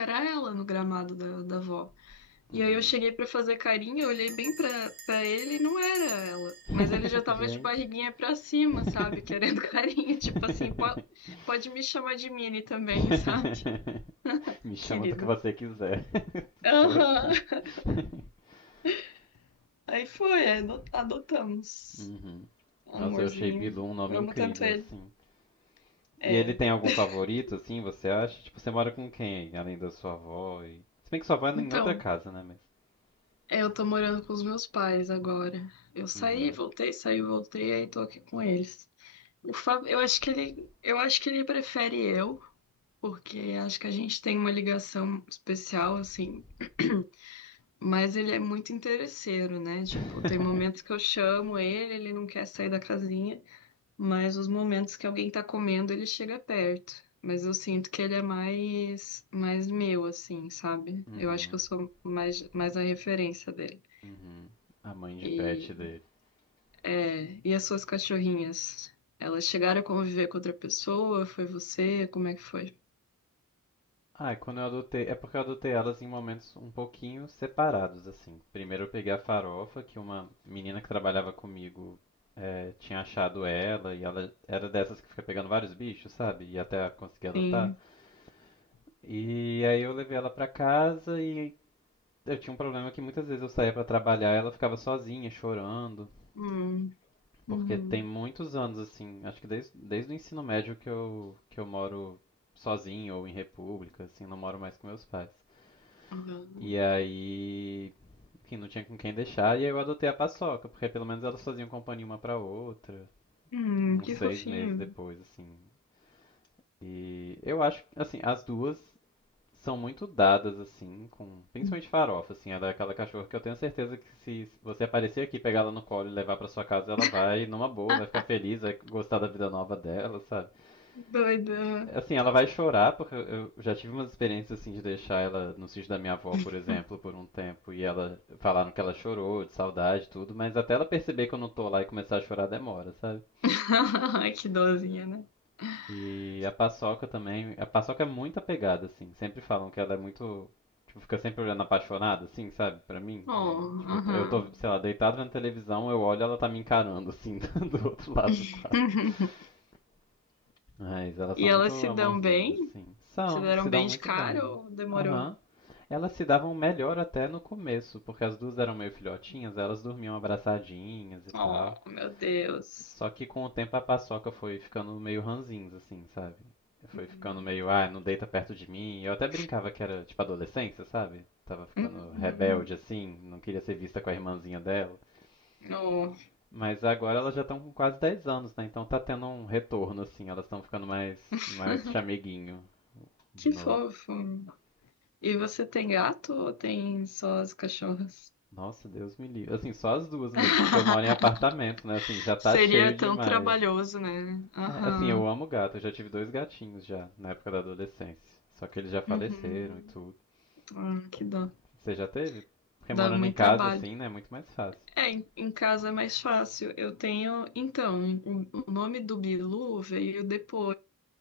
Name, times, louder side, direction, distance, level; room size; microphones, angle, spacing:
voice 1, 0.0-2.2 2.5-11.0 11.5-13.5 14.2-14.5 14.8-15.3 16.6-17.7 18.8-19.1 19.9-22.1 22.9-23.8 24.1-24.9 26.2-26.6 26.8-27.1 31.6-32.0 33.5-38.7 39.0-42.4 43.0-47.5 47.8-53.6 54.0-63.8 65.2-65.9 66.8-68.9 69.2-72.7 87.3-87.8 96.4-96.9 97.5-98.0 106.1-106.7 113.5-114.9 121.6-121.8 127.0-127.2 127.9-128.2 131.0-131.9 136.3-136.8 143.4-145.3 145.6-146.3 153.3-154.5 158.3-159.3 161.4-162.7 163.3-165.3 171.3-172.8 176.9-177.5 179.3-179.4 181.8-182.7 185.6-186.2 191.3-192.0 193.4-194.5 195.2-198.1 200.3-201.3 202.0-205.2 209.1-209.9 210.7-211.5 212.9-213.8 215.0-220.7, left 6 dB, 85° left, 0.5 m, -30 dB
Bell, 1.9-2.2 2.5-2.6 2.8-3.2 4.0-8.1, right 5 dB, 45° right, 1.3 m, -46 dB
voice 2, 6.7-7.7 8.7-9.3 10.0-11.7 12.9-14.0 14.4-16.5 16.8-17.3 17.6-18.2 18.5-19.0 21.9-22.5 22.9-25.1 26.2-30.8 31.1-32.6 36.1-36.6 49.9-50.6 61.1-61.6 64.0-64.5 64.8-66.0 74.1-82.0 82.4-88.5 89.0-91.5 92.3-96.1 97.5-102.2 102.6-105.3 105.9-106.2 106.6-107.9 108.5-113.1 114.0-115.6 116.8-118.8 119.6-131.0 131.9-143.5 145.9-150.5 151.0-153.6 154.1-159.5 160.8-162.4 162.7-164.5 164.8-165.4 165.6-171.7 172.9-176.3 176.9-185.0 186.5-192.6 193.3-193.8 198.5-203.5 204.6-208.4 208.7-210.1 211.8-212.4 212.8-214.7, left 2 dB, 20° left, 0.6 m, -32 dB
7.5 x 3.0 x 6.0 m
head